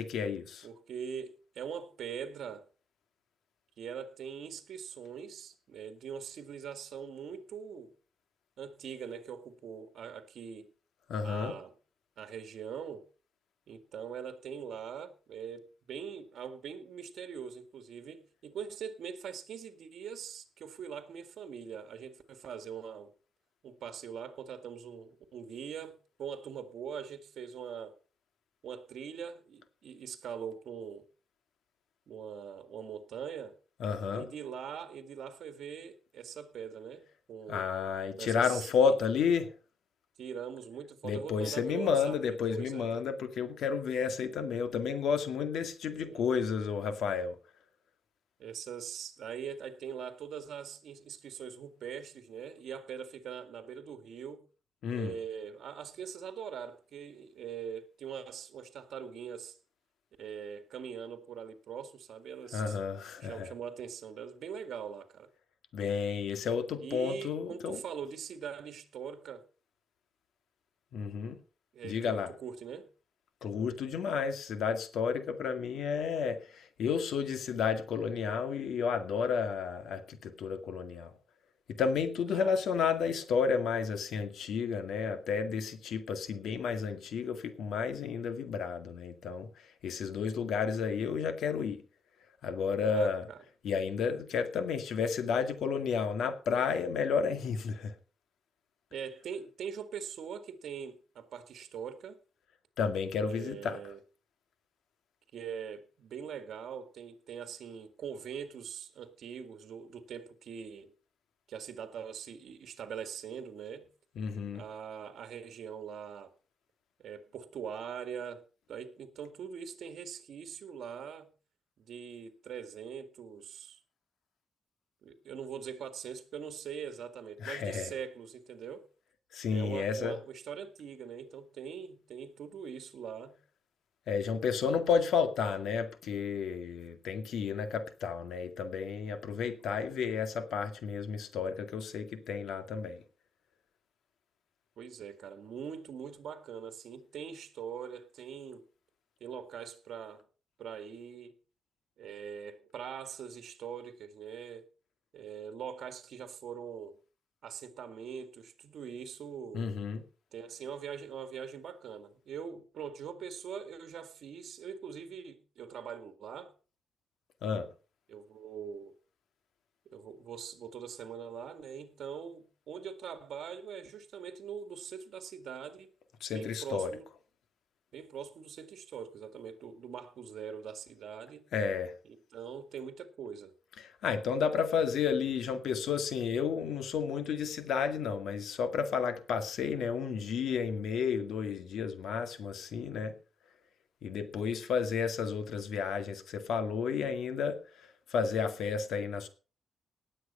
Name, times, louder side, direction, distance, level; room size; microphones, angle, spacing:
voice 1, 0.0-0.7 11.1-11.6 33.8-34.3 37.5-39.5 41.0-47.4 54.8-55.2 62.5-63.5 65.7-67.8 70.9-71.4 71.8-72.3 73.4-81.1 81.7-89.5 89.8-91.8 92.4-93.3 93.6-97.9 102.8-103.9 114.2-114.6 127.4-127.9 129.3-130.2 134.1-143.0 159.5-160.0 167.4-167.7 176.2-176.9 181.5-181.9 183.8-193.2 194.0-197.6 198.1-199.3, left 6 dB, 90° left, 2.1 m, -32 dB
voice 2, 0.6-2.7 3.8-7.9 8.6-10.7 11.2-11.7 12.2-13.0 13.7-23.1 23.6-28.0 28.6-31.1 32.1-33.6 34.1-37.7 38.2-38.7 40.2-43.0 45.9-46.3 48.4-54.4 54.9-59.6 60.2-62.8 63.2-65.3 66.8-69.5 71.7-72.9 82.3-82.6 92.9-93.4 98.9-102.2 103.3-104.0 105.3-110.9 111.5-113.9 114.5-116.3 117.0-121.3 121.8-123.8 125.0-128.9 129.5-133.4 144.8-148.7 149.2-150.3 150.6-151.3 152.0-154.7 155.1-157.0 157.4-159.7 160.3-166.5 168.1-169.0 169.9-175.9 176.3-177.1 177.9-181.5 182.0-183.5, right 7 dB, 70° right, 2.0 m, -42 dB
18.5 x 8.1 x 5.5 m
wide cardioid pair, 150°, 0 cm